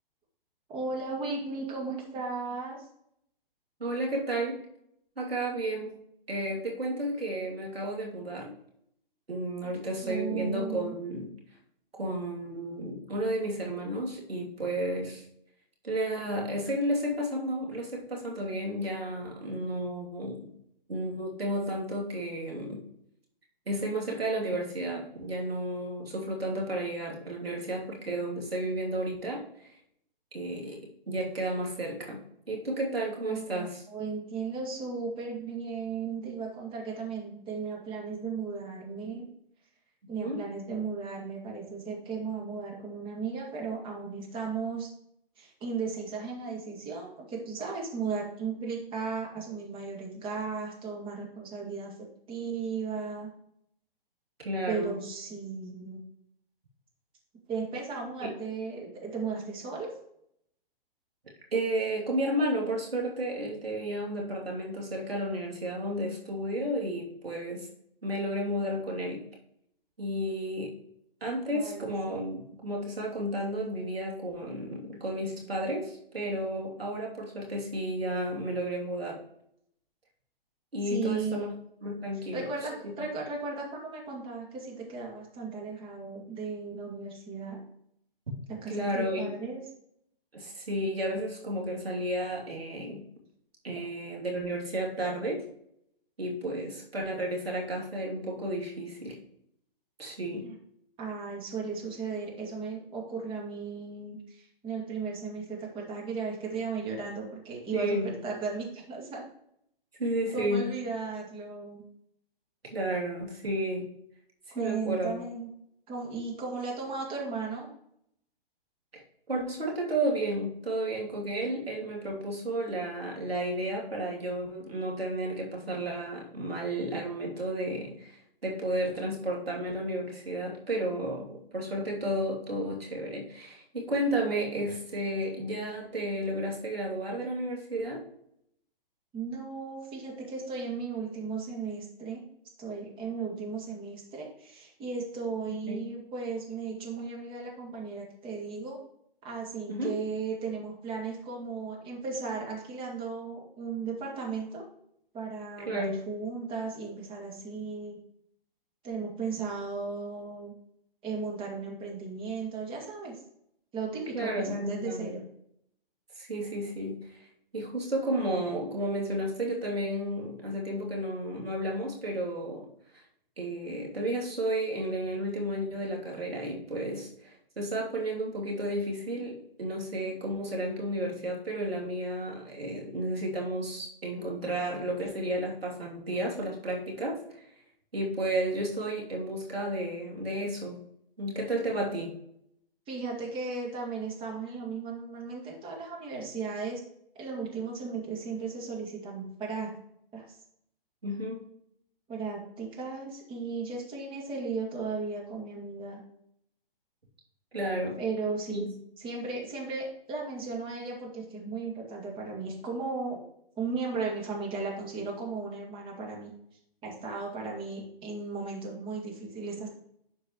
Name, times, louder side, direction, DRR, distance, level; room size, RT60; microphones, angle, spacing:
voice 1, 0.7-2.9 9.6-9.7 10.0-10.9 33.2-39.3 40.1-44.9 45.4-51.9 52.3-53.3 54.7-56.0 57.5-59.9 71.5-72.3 80.8-81.5 82.3-87.6 88.5-89.6 100.4-100.6 101.0-109.2 110.3-111.8 114.5-115.5 115.9-117.7 139.1-142.2 142.6-148.8 149.2-154.6 155.1-158.0 158.8-160.5 161.0-163.2 163.7-165.2 192.9-196.8 197.2-199.7 200.1-200.3 202.1-206.0 208.0-208.7 209.0-213.2 213.6-216.3 216.8-219.7, right 4 dB, 20° right, -2 dB, 2.3 m, -36 dB
voice 2, 3.8-4.6 5.2-5.9 6.3-8.5 9.3-11.3 12.0-15.2 15.8-20.5 20.9-22.8 23.7-29.7 30.3-30.8 31.1-33.8 40.2-40.4 54.4-55.0 58.2-58.3 61.5-67.7 68.0-69.2 70.0-70.8 71.2-79.2 80.7-81.5 81.8-82.5 88.7-89.3 90.3-93.0 93.6-95.4 96.2-99.2 100.0-100.5 107.7-108.1 110.0-110.6 112.7-113.9 114.5-115.2 118.9-119.0 119.3-138.0 145.7-145.8 149.7-150.0 155.6-156.0 164.1-165.2 166.1-167.2 167.5-172.7 172.9-173.0 173.4-187.2 187.9-190.8 191.2-192.2 201.0-201.5 207.5-208.0 208.5-208.6, right 1 dB, 85° right, -2 dB, 2.9 m, -32 dB
11.5 x 4.7 x 3.1 m, 0.73 s
figure-of-eight pair, 130°, 29 cm